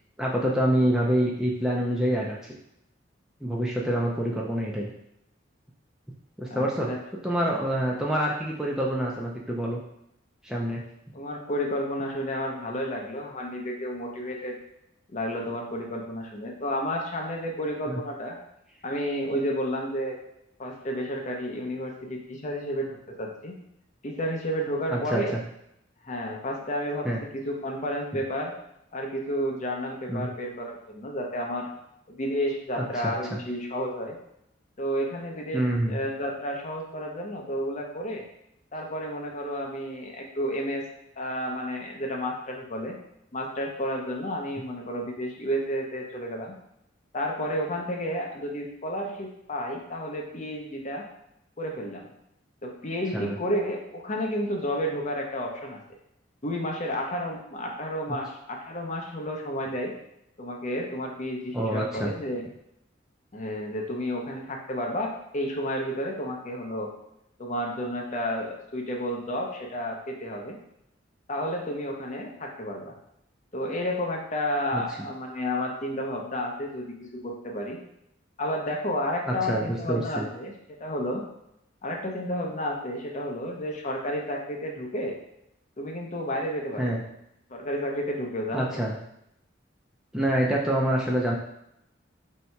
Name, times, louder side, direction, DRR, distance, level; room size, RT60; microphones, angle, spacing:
voice 1, 0.2-2.5 3.4-4.9 6.4-6.9 7.2-9.8 10.4-10.8 17.9-18.0 24.9-25.4 27.0-27.2 30.1-30.3 32.8-33.4 35.5-36.0 53.1-53.4 61.5-62.1 74.7-74.8 79.3-80.3 86.8-87.0 88.5-88.9 90.1-91.4, right 1 dB, 5° right, -3 dB, 0.4 m, -26 dB
voice 2, 6.5-7.3 11.1-14.6 15.1-18.4 18.8-20.2 20.6-23.6 24.0-25.3 26.0-28.5 28.9-31.7 32.1-34.2 34.8-38.2 38.7-40.8 41.2-43.0 43.3-46.5 47.1-51.0 51.6-52.0 52.6-55.8 56.4-59.9 60.4-62.4 63.3-66.9 67.4-70.6 71.3-72.9 73.5-77.8 78.4-80.5 80.8-81.2 81.8-85.1 85.8-87.0 87.5-88.8, equal, 40° left, 1 dB, 0.6 m, -31 dB
3.3 x 2.7 x 4.3 m, 0.80 s
head